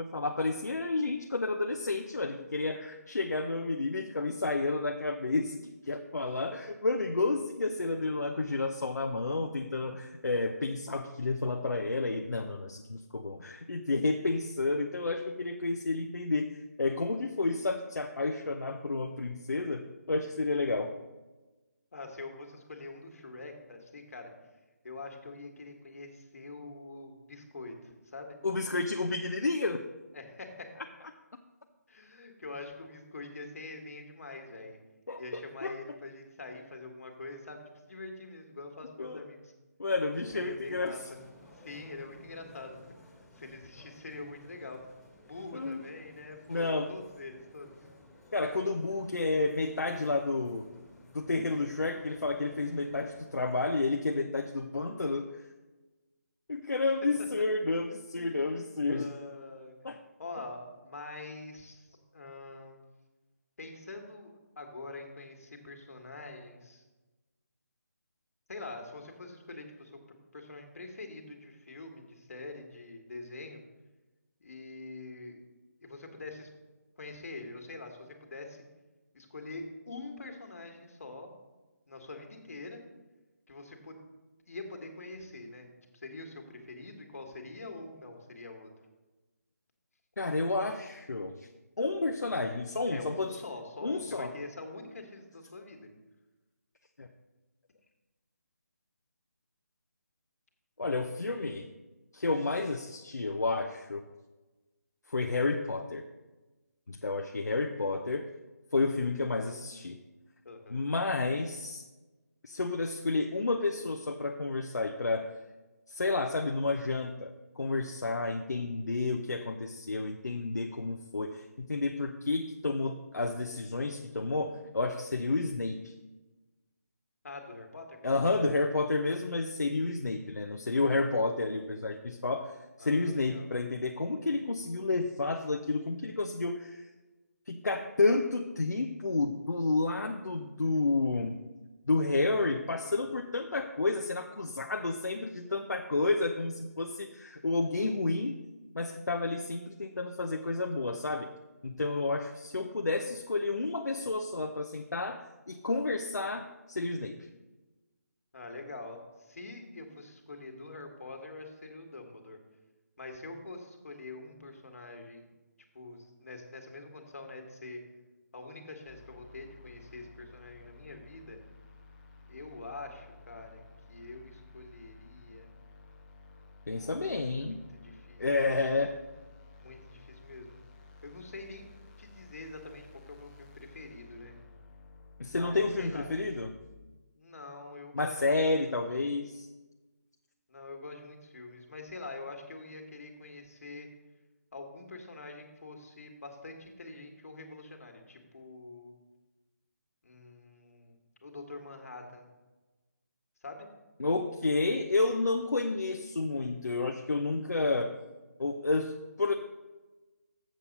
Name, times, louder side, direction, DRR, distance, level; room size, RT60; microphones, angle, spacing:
voice 1, 0.0-5.6 5.9-20.9 28.4-29.8 35.1-35.2 35.6-35.8 39.0-39.2 39.8-40.9 45.5-45.8 46.5-46.9 48.3-50.7 51.1-55.3 56.5-59.1 59.8-60.0 90.2-91.5 91.8-93.4 93.8-94.3 97.0-97.1 100.8-101.7 102.1-104.1 105.1-106.0 106.9-108.3 108.7-110.0 110.7-111.8 112.4-115.3 115.9-117.3 117.6-125.9 128.0-132.5 132.8-136.8 137.5-141.4 141.9-148.4 148.7-151.3 151.6-155.2 155.5-157.2 176.7-177.6 178.2-178.9 185.2-186.6 187.9-189.5 204.0-207.9 208.4-209.3, left 3 dB, 75° left, 4 dB, 0.7 m, -30 dB
voice 2, 21.9-24.3 24.8-28.4 30.1-30.7 31.9-34.8 35.2-37.6 37.9-39.5 40.3-41.2 41.5-42.8 43.3-44.8 45.2-47.7 58.2-59.8 60.2-62.8 63.6-66.8 68.5-70.0 70.3-73.6 74.4-75.4 75.8-76.5 77.0-78.6 79.1-81.3 81.9-82.8 83.5-84.0 84.5-88.7 92.9-95.9 110.4-110.9 127.2-128.0 132.8-133.5 158.3-162.4 163.0-165.3 165.7-167.8 168.3-171.4 172.3-173.6 173.9-175.5 176.7-177.6 177.8-178.2 178.5-178.7 179.6-180.6 181.0-181.6 182.0-184.4 185.3-186.1 187.2-188.7 190.5-193.9 194.5-198.9 200.0-201.0 201.2-202.3 203.4-203.7, left 3 dB, 60° left, 3 dB, 1.7 m, -45 dB
Bcnt through adrea doria, 40.1-53.7, left 2 dB, 5° left, 1.3 m, -56 dB
sound 1, 168.9-186.9, left 3 dB, 30° left, 1.0 m, -54 dB
7.6 x 6.7 x 5.3 m, 1.1 s
figure-of-eight pair, 150°, 9 cm